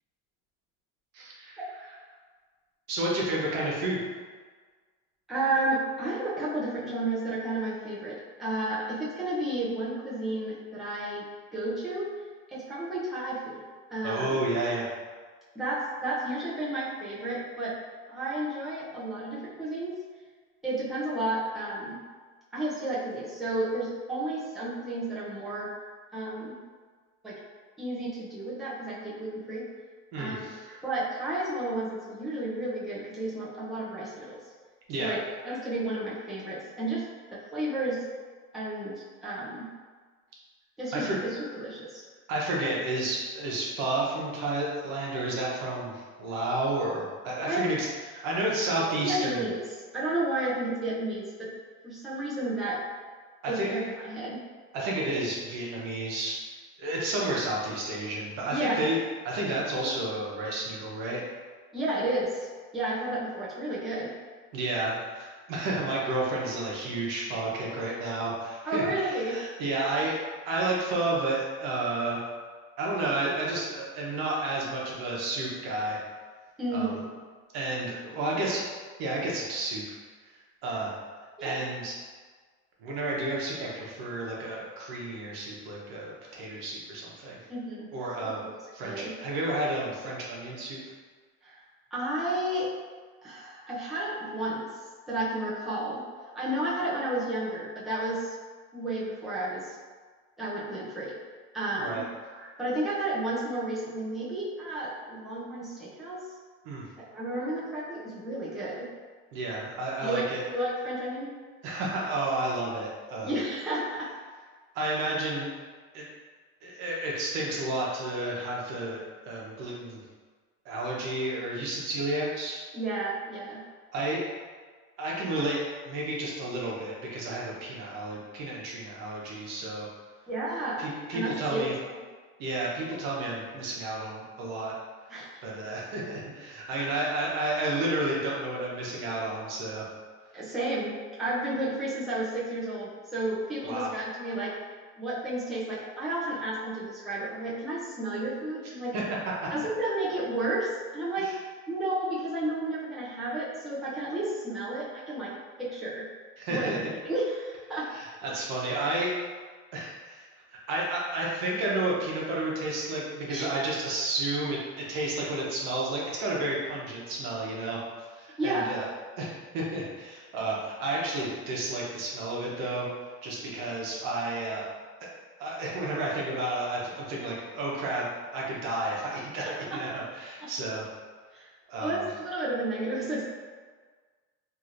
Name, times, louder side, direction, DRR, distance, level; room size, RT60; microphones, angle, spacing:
voice 1, 1.1-1.9 2.9-4.0 14.0-14.9 30.1-30.6 34.9-35.1 40.9-41.2 42.3-49.4 53.4-53.7 54.7-56.4 56.8-59.0 59.2-61.2 64.5-70.2 70.4-72.2 72.8-76.0 76.7-77.0 77.5-78.7 79.0-79.8 80.6-81.0 81.4-81.9 82.8-87.4 87.9-88.4 88.7-90.8 101.8-102.1 106.6-106.9 109.3-110.4 111.6-113.3 114.7-115.5 115.9-116.1 116.6-120.0 120.6-122.7 123.9-124.2 125.0-129.9 130.8-131.7 132.4-134.7 135.4-139.9 143.7-143.9 148.9-149.0 149.4-149.5 151.2-151.4 156.4-156.9 157.9-159.2 159.7-168.9 169.2-172.9 173.2-174.7 175.4-178.1 178.3-180.9 181.7-182.0, right 2 dB, 85° right, -3 dB, 0.9 m, -31 dB
voice 2, 5.3-11.2 11.5-12.1 12.5-13.6 13.9-14.4 15.5-17.7 18.1-19.9 20.6-22.0 22.5-25.7 26.1-26.6 27.2-27.4 27.8-29.6 30.1-34.4 35.0-37.1 37.3-38.0 38.5-39.7 40.8-42.0 47.4-47.6 49.0-49.6 49.9-51.5 51.8-52.8 53.5-54.4 58.5-58.8 61.7-62.5 62.7-64.1 68.6-69.3 76.6-77.1 81.4-81.6 87.5-87.9 88.2-89.1 91.4-91.6 91.9-92.7 93.2-94.7 95.1-96.0 96.3-98.3 98.7-99.8 100.4-101.1 101.5-102.0 102.3-106.2 107.1-108.9 110.0-111.3 113.2-114.1 122.7-123.6 130.3-130.8 131.1-131.7 135.1-135.4 140.3-144.6 145.0-148.9 149.5-151.3 151.7-156.0 156.5-157.9 163.3-163.6 168.4-168.8 179.5-179.8 181.3-181.5 181.8-183.3, right 1 dB, ahead, -9 dB, 0.5 m, -32 dB
3.0 x 2.7 x 2.5 m, 1.5 s
cardioid pair, 155°, 30 cm